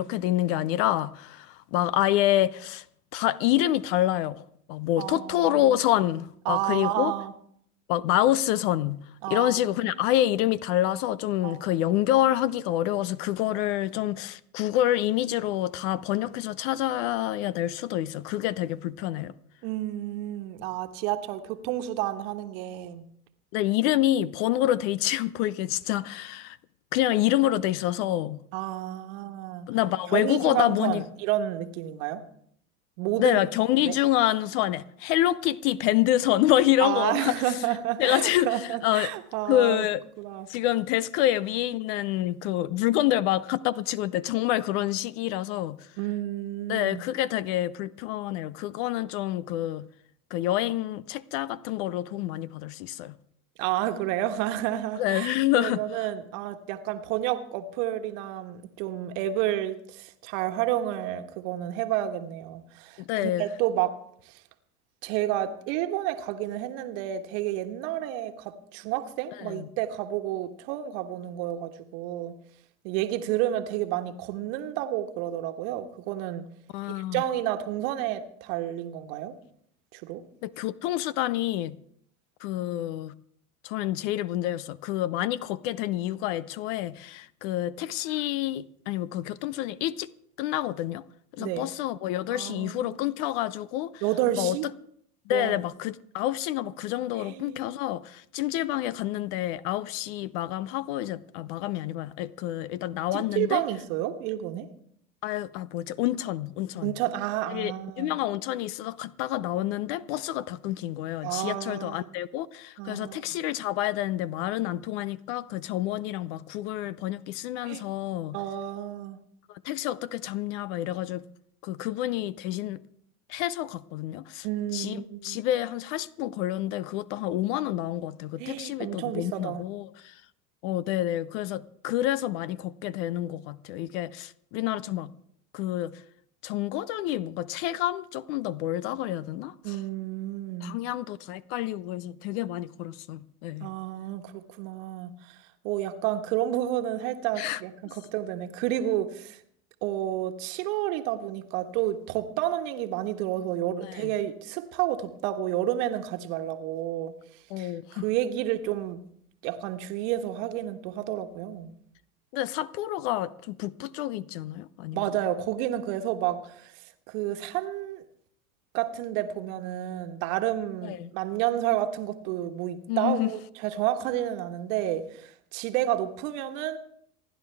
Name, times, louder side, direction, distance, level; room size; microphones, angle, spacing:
voice 1, 0.0-2.8 3.1-7.1 7.9-9.0 9.3-19.3 23.5-26.6 26.9-28.4 29.7-31.0 33.2-37.3 38.0-39.1 39.5-40.0 40.5-45.8 46.7-49.9 50.3-53.1 55.0-55.8 63.1-63.4 69.4-69.7 76.7-77.2 80.4-81.8 82.4-83.1 83.6-90.1 90.4-91.0 91.3-94.0 94.4-94.6 95.3-103.6 105.2-106.9 107.5-118.4 119.5-121.2 121.6-122.8 123.3-124.5 124.7-130.1 130.6-135.1 135.5-136.0 136.4-139.8 140.6-143.7 147.4-147.6 153.8-154.1 157.5-158.0 162.3-165.0 170.8-171.1 172.9-173.3, left 14 dB, 50° left, 0.7 m, -27 dB
voice 2, 5.0-5.8 6.4-7.3 9.2-9.9 11.4-11.7 19.6-23.0 28.5-29.7 30.1-32.2 33.0-33.4 33.8-34.0 36.8-39.9 40.2-40.5 46.0-47.0 53.6-64.0 64.2-64.4 65.0-72.3 72.8-76.5 76.9-79.4 79.9-80.2 91.4-91.7 92.3-93.1 94.0-94.7 95.3-95.6 97.2-97.6 103.1-104.7 106.8-108.1 111.2-112.0 112.8-113.2 117.6-117.8 118.3-119.2 124.4-125.4 128.4-129.6 139.6-140.8 143.6-145.4 145.6-149.4 149.8-157.1 157.6-159.0 159.4-161.7 164.9-168.0 168.7-176.8, right 13 dB, 55° right, 1.5 m, -30 dB
27.0 x 11.0 x 3.5 m
hypercardioid pair, 85°, 45 cm